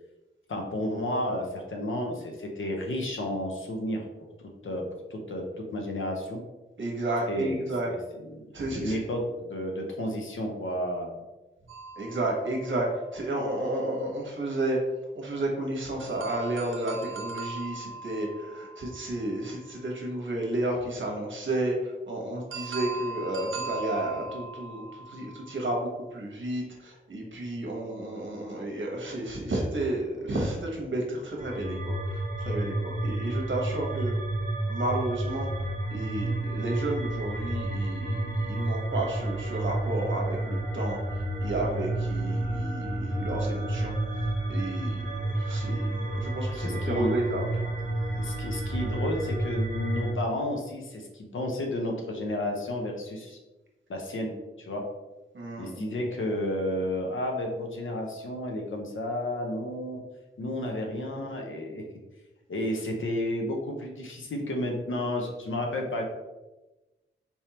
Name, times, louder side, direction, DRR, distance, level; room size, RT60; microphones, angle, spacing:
voice 1, 0.5-4.1 4.6-4.8 5.1-6.4 7.3-8.0 8.2-11.1 46.6-47.2 48.1-53.4 53.9-54.9 55.6-60.0 60.4-61.8 62.5-66.0, left 1 dB, 80° left, 1 dB, 0.8 m, -32 dB
voice 2, 6.8-7.9 8.5-9.0 12.0-14.8 15.1-34.2 34.7-35.5 35.9-43.9 44.5-47.4 55.3-56.0, right 1 dB, 70° right, -1 dB, 1.1 m, -32 dB
sound 1, 11.7-13.4 16.0-19.9 22.5-26.0, right 3 dB, 90° right, 0.6 m, -40 dB
sound 2, 31.4-50.1, right 1 dB, 35° right, 1.0 m, -30 dB
4.4 x 3.5 x 2.9 m, 1.1 s
wide cardioid pair, 100°, 20 cm